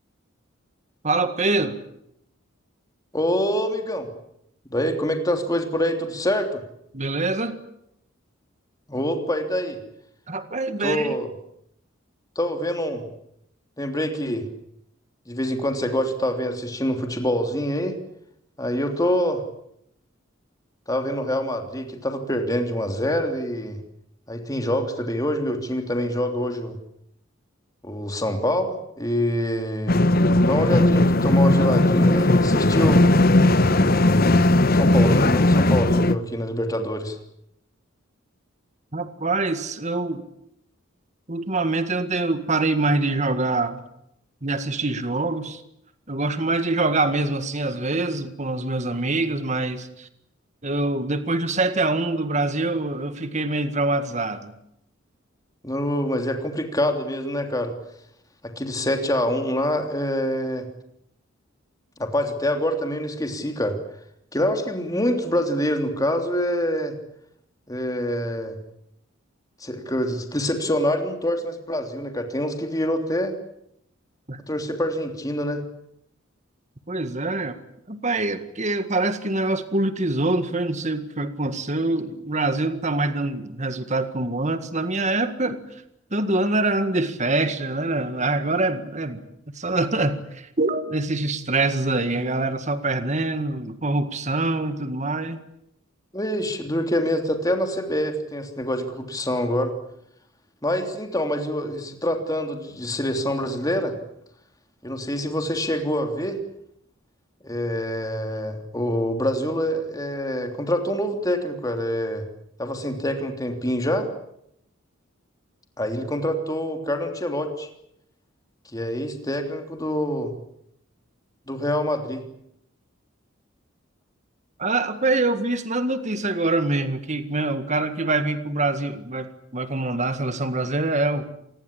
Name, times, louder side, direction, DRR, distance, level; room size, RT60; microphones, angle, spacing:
voice 1, 1.0-1.8 6.9-7.6 10.3-11.1 38.9-40.2 41.3-43.8 44.4-45.6 46.1-50.1 50.6-54.5 74.3-74.4 76.9-77.6 77.9-85.6 86.1-89.2 89.6-95.4 124.6-131.3, right 2 dB, 35° right, 10 dB, 1.9 m, -24 dB
voice 2, 3.1-4.1 4.7-6.6 8.9-9.8 10.8-11.3 12.3-13.0 13.8-14.4 15.3-18.0 18.6-19.4 20.9-23.8 24.3-26.8 27.8-30.0 30.4-33.1 33.9-34.4 34.7-37.2 55.6-57.7 58.4-60.7 62.0-63.8 64.3-66.9 67.7-68.6 69.6-73.3 74.5-75.6 96.1-99.7 100.6-103.9 104.8-106.4 107.4-112.2 112.6-114.1 115.8-117.7 118.7-120.3 121.5-122.2, equal, 15° left, 5 dB, 3.2 m, -25 dB
sound 1, 29.9-36.2, left 1 dB, 45° left, 1.1 m, -17 dB
27.0 x 20.5 x 8.6 m, 0.76 s
head